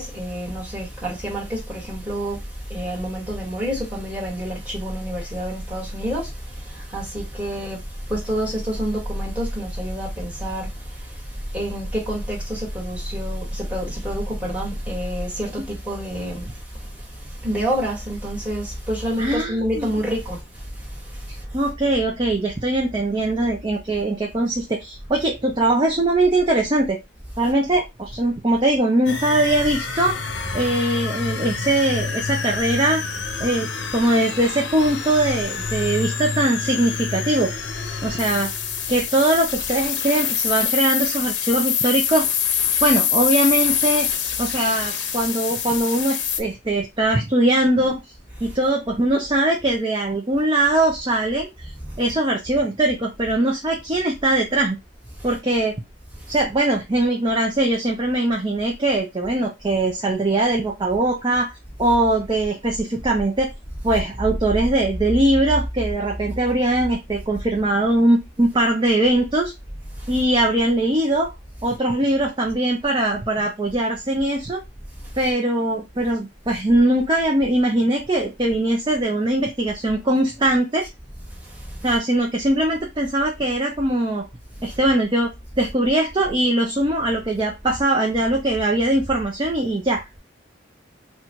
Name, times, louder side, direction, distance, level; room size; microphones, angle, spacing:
voice 1, 0.0-21.7 27.4-27.5 30.4-30.7 33.4-33.6 37.9-38.2 38.9-39.0 42.7-42.9 48.4-48.6 51.7-52.1 55.1-55.4 56.2-56.4 61.8-61.9 63.8-64.0 69.9-70.2 75.0-75.3 81.2-82.0 84.5-84.8 85.6-85.7, equal, 5° right, 1.5 m, -29 dB
voice 2, 19.2-19.9 21.5-27.0 27.4-30.2 30.5-33.0 33.4-33.7 33.9-37.5 38.0-38.5 38.9-42.2 42.8-44.1 44.4-48.0 48.4-51.5 52.0-54.8 55.2-55.7 56.3-61.5 61.8-63.5 63.8-69.5 70.1-71.3 71.6-74.6 75.2-80.8 81.8-84.2 84.6-90.0, right 1 dB, 25° right, 0.5 m, -21 dB
sound 1, 29.1-46.4, left 7 dB, 70° left, 0.7 m, -26 dB
4.2 x 2.2 x 2.9 m
head